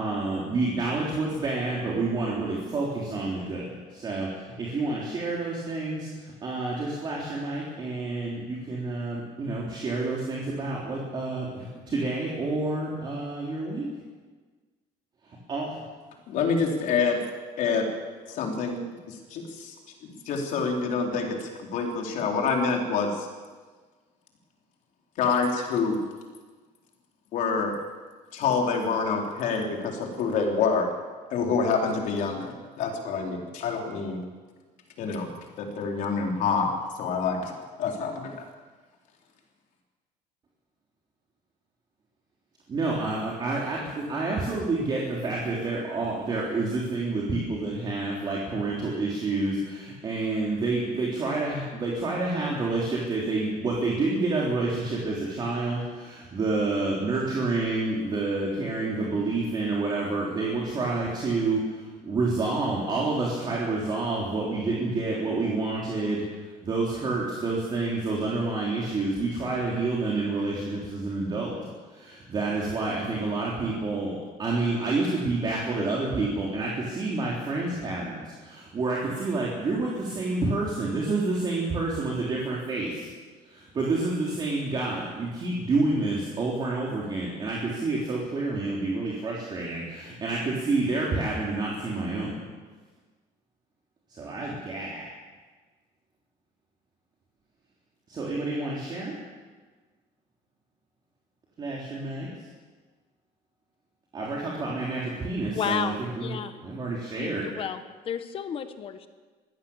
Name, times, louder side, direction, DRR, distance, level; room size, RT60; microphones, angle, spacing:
voice 1, 0.0-13.9 15.5-15.7 42.7-66.2 66.6-83.1 83.5-92.4 94.1-95.1 98.1-99.2 101.6-102.3 104.1-106.3 106.6-107.5, right 3 dB, 30° right, -4 dB, 3.6 m, -29 dB
voice 2, 16.3-17.2 17.6-17.9 18.3-18.8 19.1-19.7 20.0-23.3 25.2-26.0 27.3-27.8 28.3-30.9 31.3-34.2 35.0-36.7 37.0-38.4, left 5 dB, 55° left, 1 dB, 4.0 m, -27 dB
voice 3, 105.5-106.8 107.2-107.8 108.0-109.1, left 7 dB, 35° left, 10 dB, 1.3 m, -32 dB
23.0 x 16.0 x 7.3 m, 1.4 s
cardioid pair, 165°, 16 cm